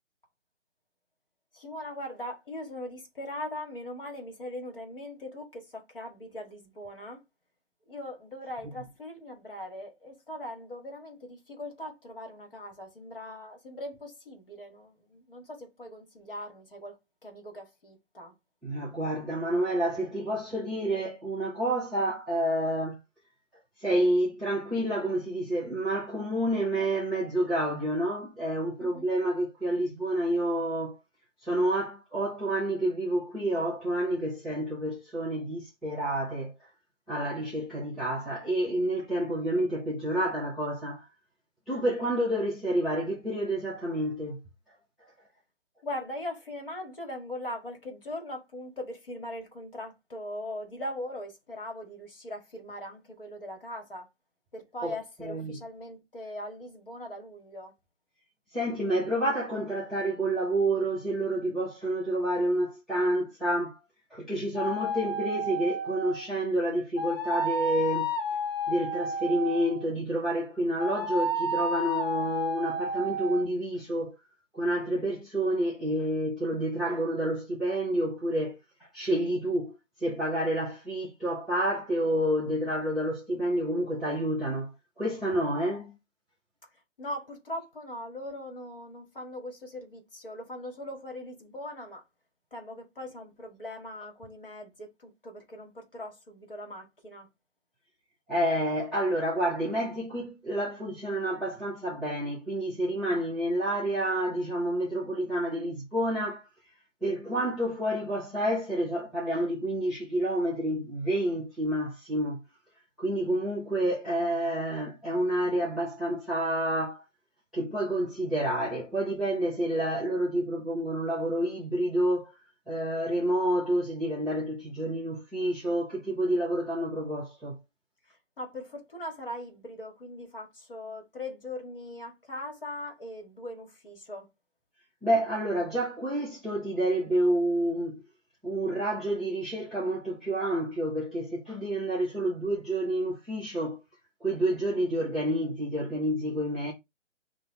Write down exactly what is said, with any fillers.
Simona, guarda, io sono disperata, meno male mi sei venuta in mente tu che so che abiti a Lisbona. Io dovrei trasferirmi a breve e sto avendo veramente difficoltà a trovare una casa, sembra, sembra impossibile, no? Non so se puoi consigliarmi, sai qualche amico che affitta. Ah, guarda Manuela, se ti posso dire una cosa, eh, sei tranquilla, come si dice, mal comune me mezzo gaudio, no? È un Mhm. problema che qui a Lisbona io sono a- otto anni che vivo qui e otto anni che sento persone disperate alla ricerca di casa e nel tempo ovviamente è peggiorata la cosa. Tu per quando dovresti arrivare? Che periodo esattamente? Guarda, io a fine maggio vengo là qualche giorno appunto per firmare il contratto di lavoro e speravo di riuscire a firmare anche quello della casa, per poi Ok. essere ufficialmente a Lisbona da luglio. Senti, ma hai provato a contattare col lavoro se loro ti possono trovare una stanza? Perché ci sono molte imprese che, conoscendo la difficoltà de- del trasferimento, di trovare qui in alloggio, ti trovano un appartamento condiviso con altre persone e te lo detraggono dallo stipendio, oppure scegli tu se pagare l'affitto a parte o detrarlo dallo stipendio, comunque ti aiutano. Questa no, eh? No, purtroppo no, loro no- non fanno questo servizio, lo fanno solo fuori Lisbona, ma temo che poi sia un problema con i mezzi e tutto perché non porterò subito la macchina. Eh, allora, guarda, i mezzi qui la- funzionano abbastanza bene, quindi se rimani nell'area, diciamo, metropolitana di Lisbona, per quanto fuori possa essere, so- parliamo di quindici chilometri, venti massimo, quindi comunque eh, è un'area abbastanza che puoi considerare. Poi dipende se la- loro ti propongono un lavoro ibrido, eh, remoto, se devi andare tutti i giorni in ufficio, che tipo di lavoro ti hanno proposto? No, per fortuna sarà ibrido, quindi faccio tre giorni a casa e due in ufficio. Beh, allora già questo ti darebbe un, un raggio di ricerca molto più ampio, perché se tu devi andare solo due giorni in ufficio, quei due giorni ti organizzi, ti organizzi coi mezzi.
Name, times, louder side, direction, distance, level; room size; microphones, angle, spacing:
voice 1, 1.5-7.2 7.9-16.9 17.2-18.3 28.8-29.1 45.8-54.1 54.5-57.7 87.0-92.0 92.5-97.3 128.1-134.3, left 1 dB, 45° left, 1.9 m, -40 dB
voice 2, 18.6-23.0 23.8-31.0 31.4-36.5 37.1-41.1 41.7-44.4 54.8-55.6 58.5-63.8 64.1-68.1 68.7-74.2 74.5-78.6 78.9-79.7 80.0-85.9 98.3-106.5 107.0-112.4 113.0-117.0 117.5-122.3 122.7-127.6 135.0-138.0 138.4-143.8 144.2-146.7, right 1 dB, ahead, 0.5 m, -29 dB
sound 1, 64.5-66.3 66.9-69.8 70.8-73.4, equal, 20° right, 1.0 m, -31 dB
5.9 x 2.5 x 3.0 m
figure-of-eight pair, 150°, 37 cm